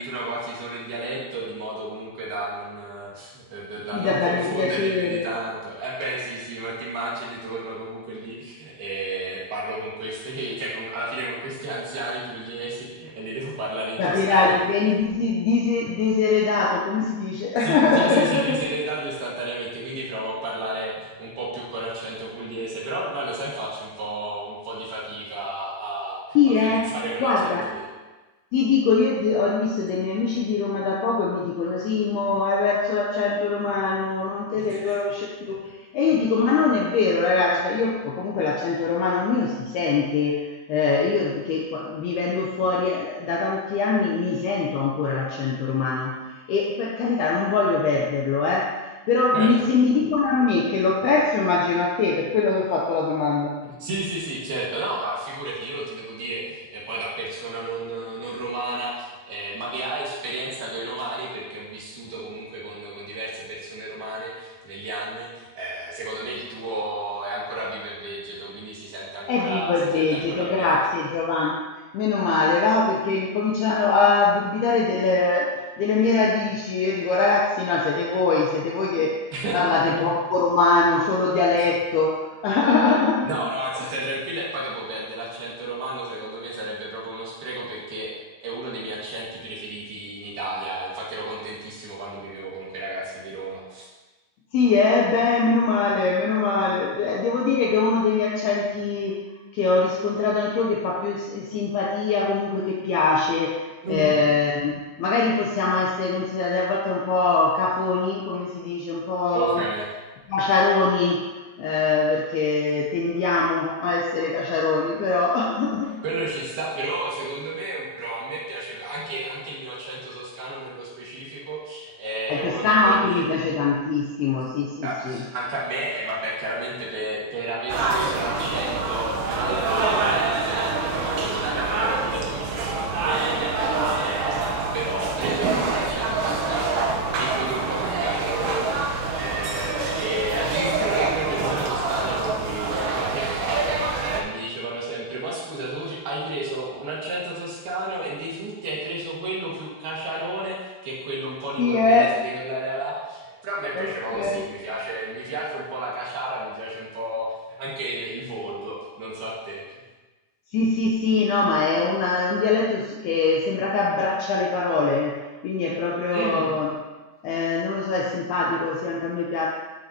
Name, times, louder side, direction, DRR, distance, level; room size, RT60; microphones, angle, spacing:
voice 1, 0.0-14.6 17.6-27.8 34.7-35.0 49.3-49.7 53.6-70.8 79.3-80.0 83.2-88.1 88.4-93.9 103.8-104.2 109.3-109.8 116.0-123.3 124.8-159.8 166.1-166.6, right 2 dB, 60° right, -6 dB, 3.5 m, -32 dB
voice 2, 3.9-5.3 14.0-18.6 26.4-26.9 27.2-27.7 28.5-48.8 49.1-53.6 69.3-71.6 71.9-79.2 79.5-83.3 83.7-83.9 94.5-99.2 99.5-104.7 105.0-109.6 110.3-116.0 122.3-125.2 151.6-152.2 153.8-154.4 160.5-166.7 167.2-169.5, left 4 dB, 85° left, -2 dB, 2.3 m, -22 dB
sound 1, 127.7-144.2, right 3 dB, 80° right, 3.0 m, -26 dB
14.5 x 5.8 x 2.9 m, 1.2 s
omnidirectional pair, 5.4 m